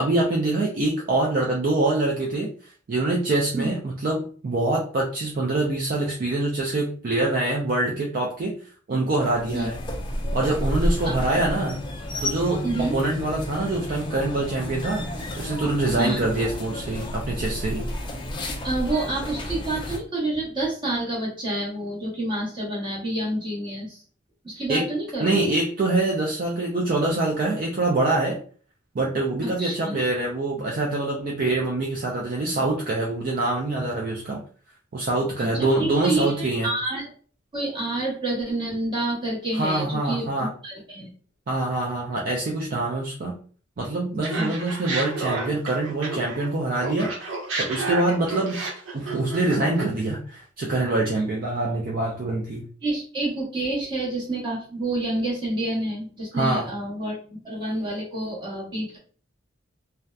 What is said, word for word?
अभी आपने देखा एक और लड़का, दो और लड़के थे जिन्होंने चेस में मतलब बहुत पच्चीस पंद्रह बीस साल एक्सपीरियंस, जो चेस के प्लेयर रहे हैं वर्ल्ड के टॉप के, उनको हरा दिया है। और जब उन्होंने उसको हराया ना, तो जो हम्म। अपोनेंट वाला था ना, जो उस टाइम करंट वर्ल्ड चैंपियन था, उसने तुरंत रिजाइन कर दिया स्पोर्ट्स से ही, अपने चेस से ही। अ, वो आप उसकी बात तो नहीं कर रहे हो, जो दस साल का बच्चा है वो जो कि मास्टर बना है अभी, यंग जीनियस, उसकी बात तो नहीं एक कर रहे नहीं, हो? एक तो है दस साल का, एक वो चौदह साल का है, एक थोड़ा बड़ा है। बट वो भी काफी अच्छा अच्छा। प्लेयर है। वो ऐसा था मतलब अपने पेरेंट मम्मी के साथ आता है, यानी साउथ का है वो, मुझे नाम नहीं याद आ रहा अभी उसका। वो साउथ का है, अच्छा, दो, नहीं दोनों कोई ये साउथ के ही हैं। आर कोई आर प्रगनंदा करके हाँ है जो हाँ कि हाँ बंगाल में है। हाँ हाँ हाँ हाँ, ऐसे कुछ नाम है उसका। मतलब मैं समझ रहा, उसने world champion, current world champion को हरा दिया। और उसके बाद मतलब उसने रिजाइन कर दिया, जो करंट वर्ल्ड चैंपियन था, हारने के बाद तुरंत ही। एक एक गुकेश है जिसने काफी, वो यंगेस्ट इंडियन है जिसने हाँ वर्ल्ड नंबर वन वाले को बीट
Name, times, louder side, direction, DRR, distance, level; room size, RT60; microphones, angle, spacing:
voice 1, 0.0-8.5 8.9-9.8 10.3-11.8 12.2-15.0 15.4-17.9 24.7-24.9 25.2-28.4 28.9-34.4 34.9-36.7 39.5-40.5 41.5-43.4 43.8-47.1 47.6-48.6 48.9-52.7 56.3-56.7, right 2 dB, 45° right, -1 dB, 0.4 m, -25 dB
sound 1, 9.1-20.0, left 1 dB, 25° left, 0.4 m, -31 dB
voice 2, 12.6-12.9 16.0-16.2 18.6-24.0 24.4-25.5 29.4-29.9 35.4-37.1 37.5-41.1 44.4-44.5 52.8-59.0, right 2 dB, 25° right, -5 dB, 1.0 m, -28 dB
Laughter, 44.2-46.5 46.8-50.0, right 3 dB, 80° right, 0.9 m, -30 dB
2.7 x 2.1 x 2.2 m, 0.43 s
head